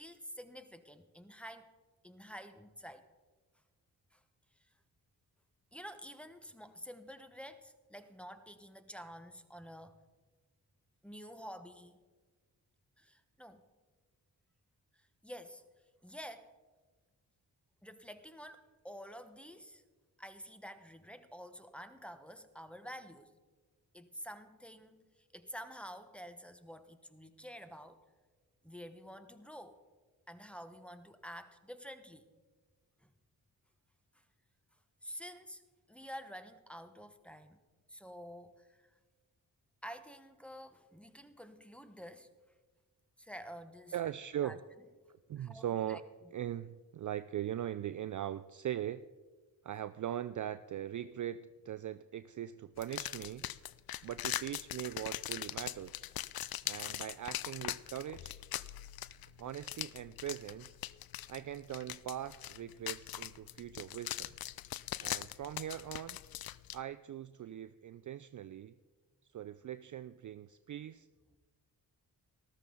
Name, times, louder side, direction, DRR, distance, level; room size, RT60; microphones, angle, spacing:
voice 1, 0.0-1.7 2.0-3.1 4.1-4.2 5.7-10.0 11.0-12.0 13.0-13.6 14.9-15.6 16.0-16.5 17.8-19.8 20.2-23.3 23.9-28.0 28.6-29.8 30.3-32.2 33.0-33.1 35.0-35.6 35.9-37.6 37.9-38.9 39.8-42.3 43.2-44.6 45.4-46.0, equal, 5° left, 10 dB, 1.1 m, -49 dB
voice 2, 43.9-44.6 45.3-46.0 46.3-49.1 49.6-53.5 54.0-56.1 56.6-58.3 59.4-60.8 61.3-64.4 65.0-66.2 66.7-68.7 69.3-71.1, right 11 dB, 45° right, 13 dB, 0.4 m, -40 dB
sound 1, 52.8-66.8, left 13 dB, 55° left, 0.5 m, -42 dB
13.5 x 13.0 x 3.9 m, 1.4 s
supercardioid pair, 40°, 45 cm